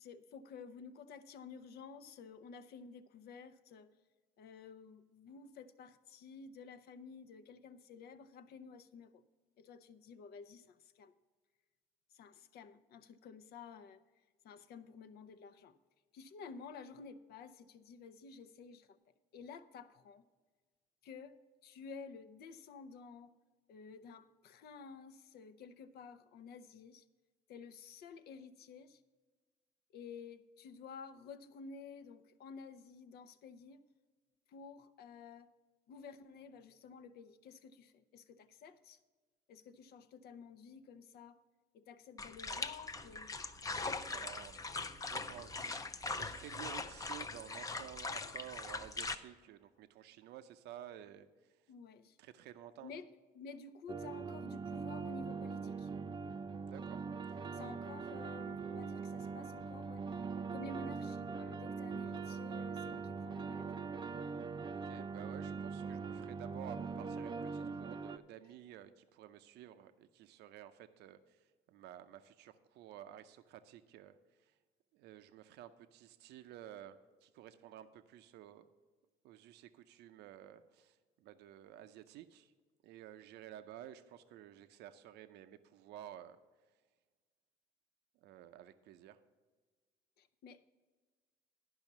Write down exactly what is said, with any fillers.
Il faut que vous nous contactiez en urgence, euh, on a fait une découverte, euh, vous faites partie de la famille de quelqu'un de célèbre, rappelez-nous à ce numéro. Et toi, tu te dis, bon, vas-y, c'est un scam. C'est un scam. Un truc comme ça, euh, c'est un scam pour me demander de l'argent. Puis finalement, la journée passe et tu te dis, vas-y, j'essaye, je rappelle. Et là, tu apprends que tu es le descendant euh, d'un prince euh, quelque part en Asie. Tu es le seul héritier. Et tu dois retourner donc, en Asie, dans ce pays, pour euh, gouverner bah, justement le pays. Qu'est-ce que tu fais? Est-ce que tu acceptes? Est-ce que tu changes totalement de vie comme ça et tu acceptes d'aller là et... Très glorifié dans l'ancien rapport asiatique, donc mettons chinois, c'est ça, et ouais. Très très lointain. Mais, mais du coup, tu as encore du pouvoir au niveau politique. D'accord. C'est encore, euh, on va dire que ça se passe encore ouais, comme les monarchies. Dès que tu as un héritier, euh, c'est lui qui prend la relève. Ok, bah ouais, je pense que je me ferai d'abord avant de partir une petite cour d'amis euh, qui pourraient me suivre et qui seraient en fait euh, ma, ma future cour aristocratique. Euh, euh, je me ferai un petit style euh, qui correspondrait un peu plus aux, aux us et coutumes euh, bah, de, asiatiques. Et euh, j'irai là-bas et je pense que j'exercerai mes, mes pouvoirs euh, euh, avec plaisir. Mais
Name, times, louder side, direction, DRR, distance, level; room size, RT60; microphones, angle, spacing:
voice 1, 0.0-3.9 4.4-9.2 9.6-11.1 12.1-14.0 14.4-15.8 16.1-19.0 19.3-20.2 21.0-23.3 23.7-27.0 27.5-29.0 29.9-33.8 34.5-35.5 35.9-39.0 39.5-41.4 41.7-43.3 51.7-52.2 52.8-55.9 57.5-63.7 90.2-90.7, left 5 dB, 70° left, 12 dB, 0.7 m, -52 dB
sound 1, 42.2-49.1, left 3 dB, 20° left, 0.6 m, -41 dB
voice 2, 44.0-44.6 45.0-51.3 52.2-52.9 56.7-57.0 57.3-57.5 57.8-57.9 64.7-74.5 74.9-78.7 79.2-82.5 82.8-86.4 88.2-89.2, right 11 dB, 80° right, 11 dB, 0.6 m, -53 dB
sound 2, 53.9-68.2, right 5 dB, 25° right, 0.5 m, -42 dB
11.0 x 5.6 x 7.2 m, 1.4 s
cardioid pair, 110°, 17 cm